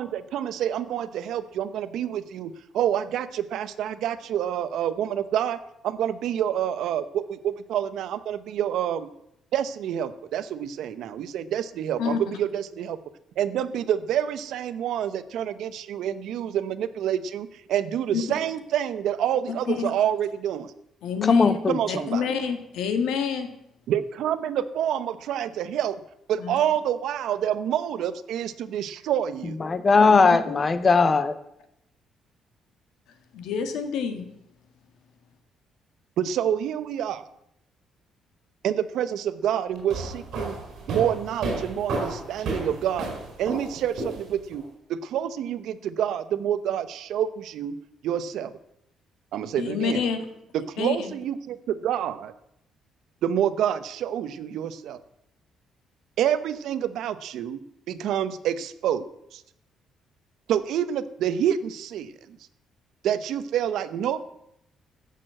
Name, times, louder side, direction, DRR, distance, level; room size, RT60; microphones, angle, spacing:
voice 1, 0.0-5.6 5.8-9.1 9.5-13.0 13.4-20.7 21.7-22.3 23.9-26.0 26.3-29.6 36.2-37.3 38.6-40.6 40.9-43.1 43.4-44.6 44.9-47.8 48.0-48.5 49.3-50.0 50.5-52.3 53.2-55.0 56.2-57.6 57.9-59.0 59.3-59.4 60.5-62.4 63.0-64.2, right 10 dB, 65° right, 13 dB, 0.8 m, -27 dB
voice 2, 12.0-12.4 18.1-18.2 19.5-19.9 21.0-21.6 21.9-23.5 26.4-26.6 30.0-30.6 33.3-34.3 49.6-50.3 50.8-51.1, left 6 dB, 80° left, 8 dB, 1.8 m, -28 dB
voice 3, 21.2-22.0 29.6-31.4, left 4 dB, 25° left, 13 dB, 0.5 m, -19 dB
sound 1, 39.8-44.6, right 2 dB, 50° right, 4.9 m, -32 dB
15.0 x 6.7 x 7.7 m, 0.78 s
cardioid pair, 175°, 0 cm